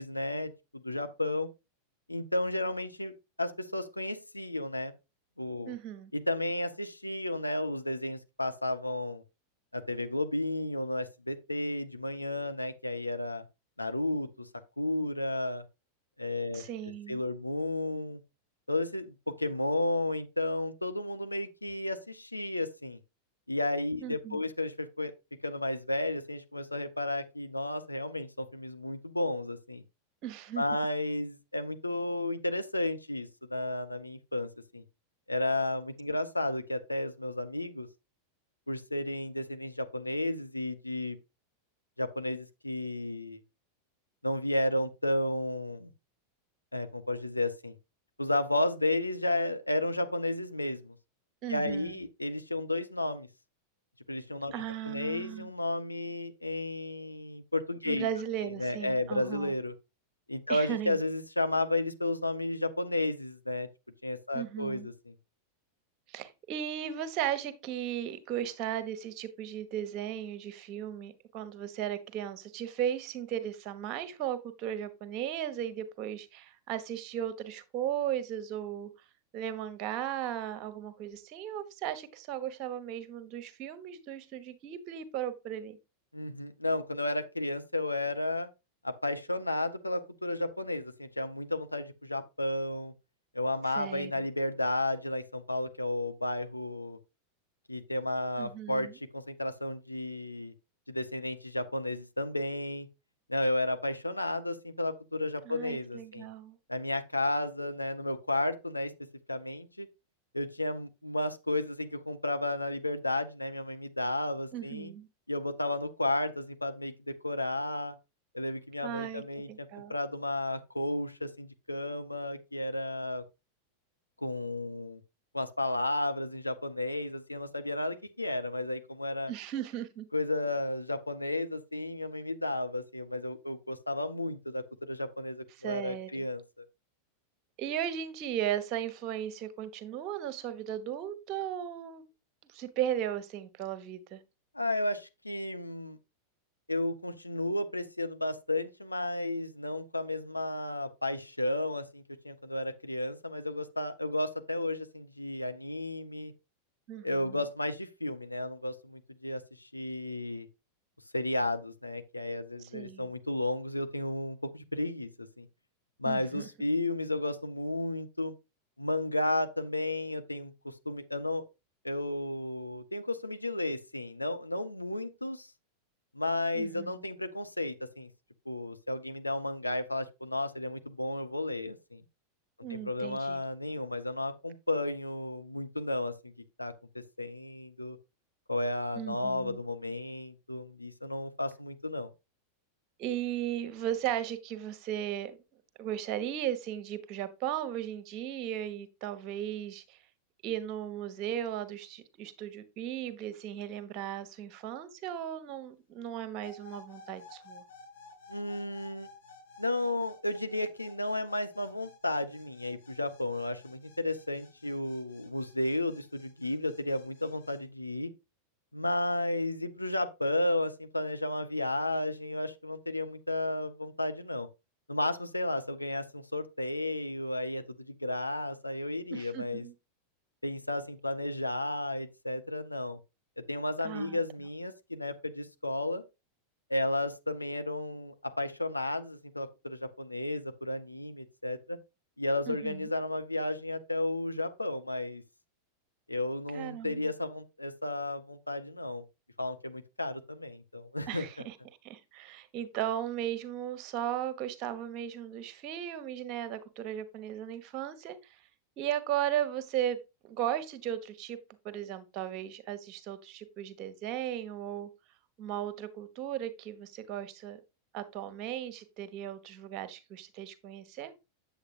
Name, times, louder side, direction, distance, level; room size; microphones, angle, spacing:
voice 1, 0.0-1.5 2.1-3.1 3.4-4.9 5.4-5.7 6.1-9.2 9.7-13.4 13.8-14.5 14.8-15.6 16.2-18.2 18.7-23.0 23.5-25.1 25.4-29.8 30.6-34.8 35.3-37.9 38.7-41.2 42.0-43.4 44.2-45.9 46.7-47.8 48.2-50.9 51.5-53.3 54.1-58.1 58.4-59.7 60.3-63.7 64.0-65.1 86.1-88.5 88.8-92.9 93.3-97.0 97.7-100.5 100.9-102.9 103.3-106.3 106.7-108.9 109.3-109.9 110.3-114.9 115.3-118.0 118.3-123.2 124.2-125.0 125.3-129.3 130.1-136.7 144.5-146.0 146.7-156.3 157.0-160.5 161.1-165.5 166.0-168.4 168.8-171.4 171.8-175.5 176.1-178.1 178.5-182.0 182.7-186.3 186.6-186.7 187.2-188.0 188.5-192.1 208.3-209.1 209.6-218.1 218.7-224.5 224.9-229.6 230.4-233.0 233.5-236.0 236.7-241.8 242.2-245.2 246.1-249.0 249.4-251.3, left 1 dB, 85° left, 0.7 m, -33 dB
voice 2, 5.6-6.1 16.5-17.2 24.0-24.4 30.2-30.6 51.4-52.0 54.5-55.5 57.9-59.5 60.5-61.0 64.3-64.9 66.1-78.9 79.3-85.8 93.7-94.3 98.4-98.9 105.4-106.6 114.5-115.1 118.8-119.2 119.5-119.9 129.3-130.1 135.6-136.2 137.6-142.0 142.5-144.2 156.9-157.4 162.6-163.1 166.0-166.5 176.5-177.0 182.6-183.4 189.0-189.6 193.0-195.4 195.8-200.0 200.4-207.6 229.1-229.7 233.8-234.2 242.5-242.9 246.5-247.1 251.1-251.6 251.8-258.4 258.8-260.0 260.2-261.4 261.6-264.9 265.4-267.6 267.9-271.1, right 10 dB, 40° right, 1.1 m, -36 dB
sound 1, 206.4-217.6, left 4 dB, 55° left, 4.4 m, -54 dB
8.1 x 8.0 x 2.5 m
figure-of-eight pair, 90°, 0 cm